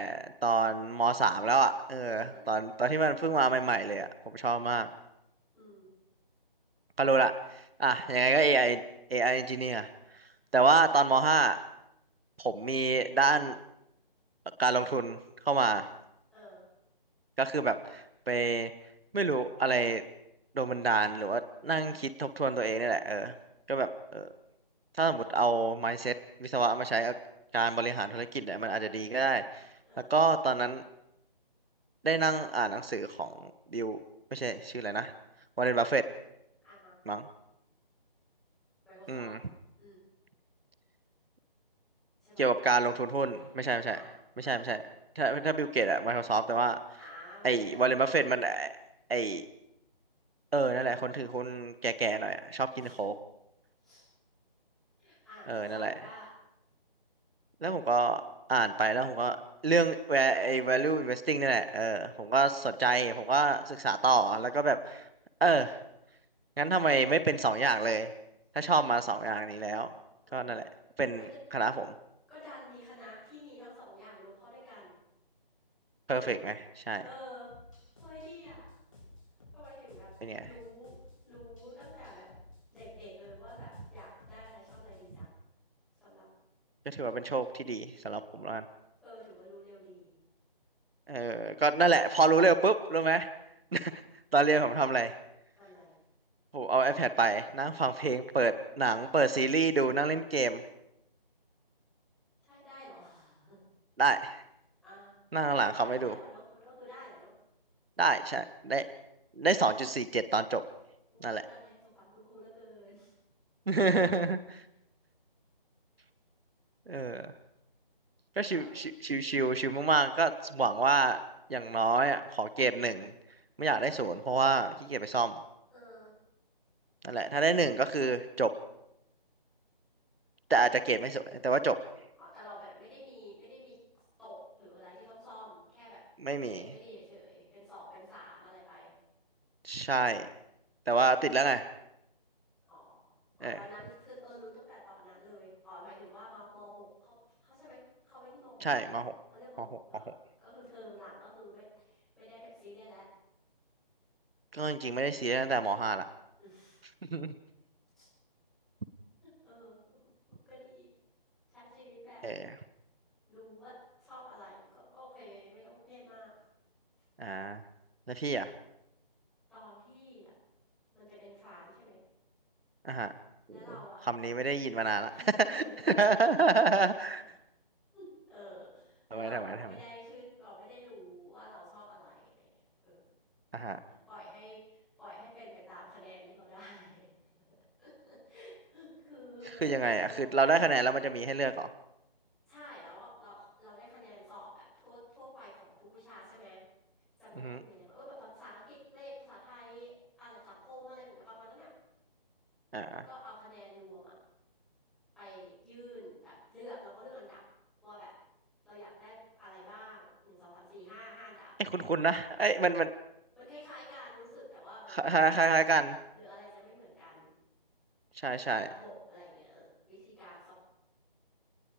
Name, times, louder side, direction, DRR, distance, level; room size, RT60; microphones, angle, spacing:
voice 1, 0.0-4.1 4.3-4.9 7.0-7.3 7.8-8.8 9.1-9.9 10.5-11.6 12.4-13.6 14.6-15.2 15.4-15.9 17.4-18.7 19.1-20.0 20.5-23.3 23.7-24.3 25.0-26.1 26.4-27.1 27.5-29.6 30.1-30.8 32.0-34.0 34.3-35.1 35.6-36.0 37.1-37.2 39.1-39.4 42.4-44.0 44.4-44.8 45.2-46.8 47.4-48.7 49.1-49.4 50.5-53.1 55.5-55.9 57.6-58.2 58.5-59.4 59.6-65.0 65.4-65.8 66.6-68.1 68.5-69.9 70.3-70.6 71.0-71.2 71.5-71.9 76.1-76.5 76.9-77.0 80.2-80.5 86.8-88.6 91.1-93.3 93.7-93.9 94.3-95.1 96.5-100.6 104.0-104.4 105.3-106.1 108.0-108.9 109.4-110.6 111.2-111.4 113.7-114.6 116.9-117.3 118.4-121.2 121.5-123.1 123.6-125.3 127.0-128.5 130.5-131.7 136.2-136.6 139.6-140.3 140.9-141.7 143.4-143.6 148.6-149.1 154.5-156.0 157.1-157.3 162.2-162.4 167.2-167.6 168.1-168.5 172.8-173.1 174.1-175.1 175.5-175.6 176.0-177.2 179.1-179.6 183.5-183.8 189.6-191.7 197.4-197.6 202.7-203.0 211.7-212.9 214.9-216.0 218.2-218.7, right 3 dB, 85° right, 13 dB, 1.4 m, -28 dB
voice 2, 2.1-2.5 5.5-5.9 16.3-16.6 29.8-30.2 36.6-36.9 38.8-39.4 39.8-40.0 42.2-42.5 43.3-43.6 43.9-44.1 44.4-44.8 47.0-48.3 52.7-53.0 53.8-54.0 55.0-56.3 70.2-70.6 71.2-71.3 72.3-74.9 76.2-76.5 77.0-78.6 79.5-80.1 80.4-80.9 81.2-82.2 82.7-85.3 86.0-86.2 89.0-90.1 95.5-95.9 102.4-103.6 104.8-105.1 105.6-107.3 111.1-113.1 118.4-118.7 125.7-126.1 132.2-133.7 134.2-136.0 136.4-138.9 142.7-147.1 147.4-148.8 149.3-153.0 156.4-156.8 157.9-158.0 159.2-160.1 160.5-160.9 161.5-162.2 163.3-166.3 169.5-170.3 170.9-172.0 173.5-174.0 175.1-176.2 176.8-177.2 177.9-182.4 182.8-183.0 183.7-187.1 187.8-190.3 192.5-196.6 197.2-199.9 200.2-201.7 202.9-204.1 205.1-207.4 207.8-208.1 208.6-211.5 213.3-215.4 216.1-217.3 218.6-220.5, equal, ahead, -16 dB, 7.9 m, -51 dB
Sicily House alt Intro, 77.5-85.1, left 2 dB, 35° left, 6.7 m, -53 dB
30.0 x 19.5 x 4.9 m, 0.82 s
figure-of-eight pair, 175°, 29 cm